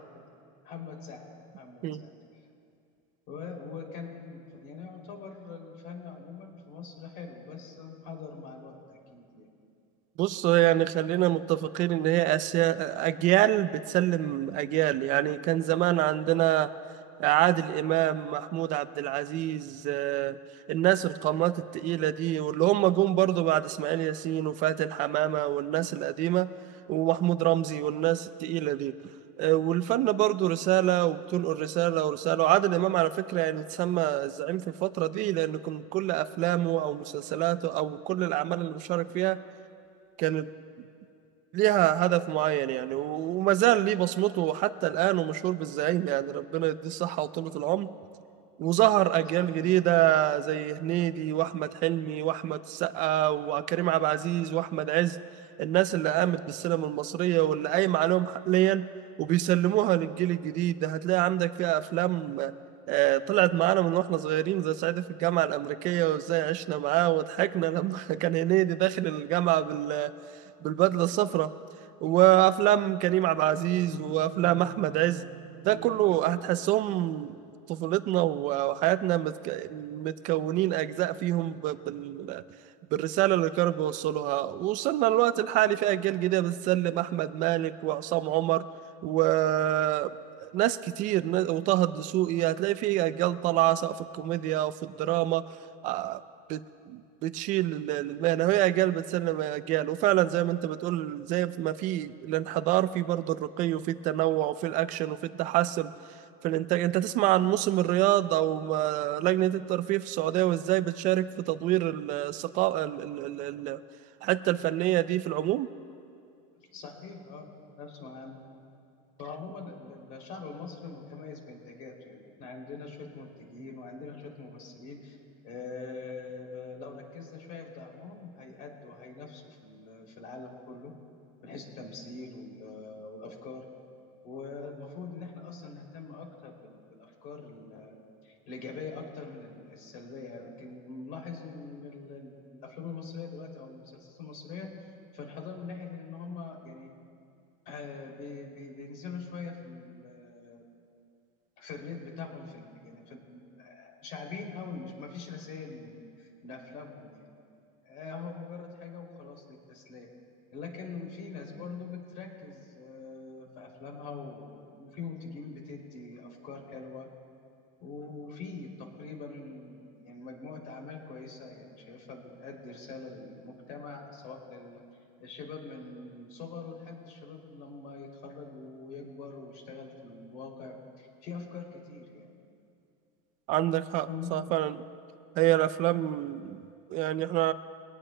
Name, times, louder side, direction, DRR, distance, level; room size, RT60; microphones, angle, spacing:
voice 1, 0.6-1.3 1.6-2.1 3.3-9.5 49.4-49.7 73.9-74.1 116.6-117.5 117.8-118.4 119.2-125.2 125.4-130.9 131.4-133.6 134.2-138.0 138.2-144.7 145.1-146.9 147.6-150.6 151.6-157.3 157.8-160.1 160.5-167.1 167.8-174.8 175.2-182.3 184.1-184.5, left 4 dB, 45° left, 1 dB, 2.9 m, -43 dB
voice 2, 10.2-16.7 17.2-20.4 20.7-26.5 26.9-28.9 29.4-39.4 40.2-40.5 40.8-40.9 41.5-47.9 48.6-55.2 55.6-58.9 59.2-62.5 62.9-70.1 70.6-71.5 72.0-75.2 75.6-77.4 77.7-82.4 82.9-88.7 89.0-95.4 95.8-96.2 96.5-96.6 96.9-105.9 106.4-113.8 114.2-115.7 183.5-184.8 185.4-186.6 186.9-187.5, right 14 dB, 40° right, 14 dB, 0.5 m, -26 dB
sound 1, 73.7-78.6, right 11 dB, 70° right, 1.2 m, -46 dB
23.5 x 17.5 x 2.2 m, 2.4 s
supercardioid pair, 150°, 19 cm